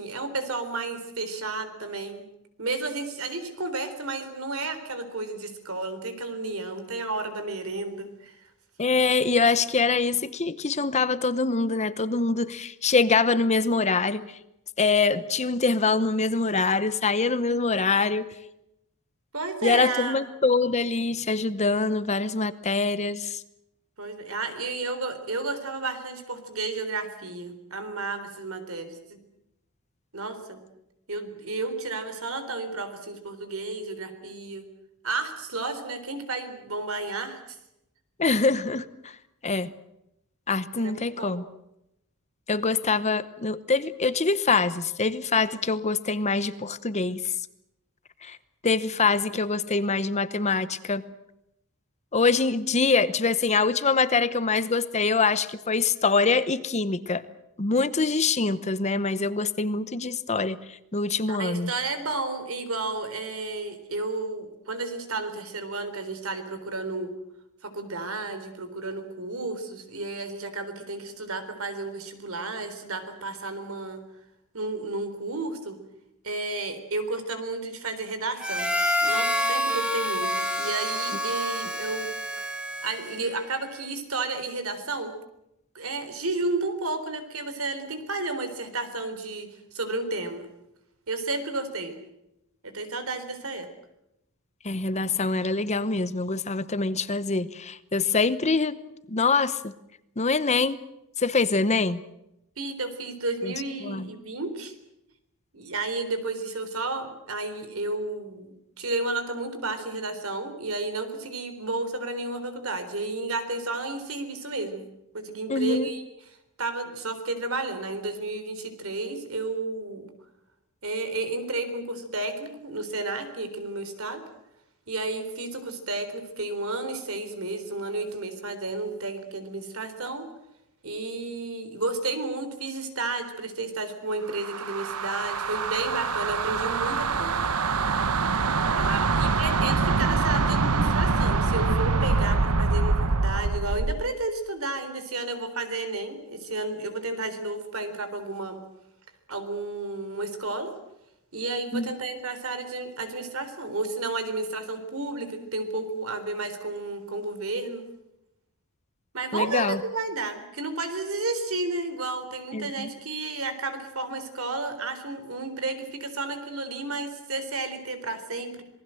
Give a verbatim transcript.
É um pessoal mais fechado também. Mesmo a gente, a gente conversa, mas não é aquela coisa de escola, não tem aquela união, não tem a hora da merenda. É, e eu acho que era isso que, que juntava todo mundo, né? Todo mundo chegava no mesmo horário, é, tinha um intervalo no mesmo horário, saía no mesmo horário, Pois e era a turma é. toda ali se ajudando, várias matérias. Pois é. Ah, e eu, go- eu gostava bastante de português e geografia. Amava essas matérias. Nossa, eu, eu tirava só notão em prova assim, de português, geografia. Artes, lógico, né? Quem que vai bombar em artes? É, arte É não tem muito como. bom. Eu gostava, eu, teve, eu tive fases. Teve fase que eu gostei mais de português. Teve fase que eu gostei mais de matemática. Hoje em dia, tipo assim, a última matéria que eu mais gostei, eu acho que foi história e química. Muito distintas, né? Mas eu gostei muito de história no último A ano. história é bom, igual é, eu, quando a gente está no terceiro ano, que a gente está ali procurando faculdade, procurando cursos, e aí a gente acaba que tem que estudar para fazer um vestibular, estudar para passar numa, num, num curso, é, eu gostava muito de fazer redação. Nossa, sempre gostei muito. E aí e eu, a- e acaba que história e redação é, se junta um pouco, né? Porque você ali tem que fazer uma dissertação de, sobre um tema. Eu sempre gostei. Eu tenho saudade dessa época. É, redação era legal mesmo, eu gostava também de fazer. Eu sempre, nossa, no Enem. Você fez o Enem? Fiz, eu fiz Vestibular. dois mil e vinte, e aí depois disso eu só. Aí eu tirei uma nota muito baixa em redação, e aí não consegui bolsa para nenhuma faculdade. Aí engatei só em serviço mesmo. Consegui emprego Uhum. e tava, só fiquei trabalhando. Aí em dois mil e vinte e três eu é, é, entrei para um curso técnico no Senac, aqui no meu estado. E aí fiz o curso técnico, fiquei um ano e seis meses, um ano e oito meses fazendo um técnico em administração. E gostei muito, fiz estágio, prestei estágio com uma empresa aqui da minha cidade, foi bem bacana, aprendi muita coisa. Ah, e pretendo ficar nessa área de administração. Se eu for pegar para fazer uma faculdade, igual, ainda pretendo estudar, ainda esse ano eu vou fazer Enem, esse ano eu vou tentar de novo para entrar para alguma, alguma escola. E aí vou tentar entrar nessa área de administração. Ou se não, administração pública, que tem um pouco a ver mais com, com o governo. Mas vamos ver o que Legal. vai dar. Porque não pode desistir, né? Igual tem muita gente que acaba que forma a escola, acha um, um emprego e fica só naquilo ali, mas ser C L T para sempre.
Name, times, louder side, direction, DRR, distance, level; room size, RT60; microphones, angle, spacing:
voice 1, 0.0-2.2 2.6-8.4 19.3-20.3 24.0-29.2 30.1-30.6 31.1-34.7 35.0-37.4 40.8-41.4 61.3-67.1 67.6-74.0 74.5-75.8 76.2-78.8 79.0-82.1 82.4-85.1 85.7-89.5 89.7-90.5 91.1-91.9 92.6-93.7 102.6-104.7 105.5-108.5 108.8-114.9 115.1-116.0 116.6-120.1 120.8-124.2 124.9-130.3 130.8-137.4 138.8-148.6 149.3-150.7 151.3-157.8 159.1-168.6, right 3 dB, 70° right, 9 dB, 3.9 m, -32 dB
voice 2, 8.8-14.2 14.8-18.3 19.6-23.4 38.2-38.9 39.4-39.7 40.5-41.4 42.5-47.2 48.2-48.4 48.6-51.0 52.1-57.2 57.6-60.6 60.9-61.7 94.6-98.8 99.1-99.7 100.2-100.8 101.2-102.0 103.4-103.5 103.8-104.1 115.5-115.9 151.7-151.9 159.3-159.8 162.5-162.9, left 4 dB, 30° left, 14 dB, 0.9 m, -24 dB
Harmonica, 78.4-83.4, left 1 dB, 5° right, 1.9 m, -28 dB
sound 1, 134.3-144.1, right 4 dB, 90° right, 1.0 m, -25 dB
27.0 x 19.5 x 7.8 m, 0.85 s
head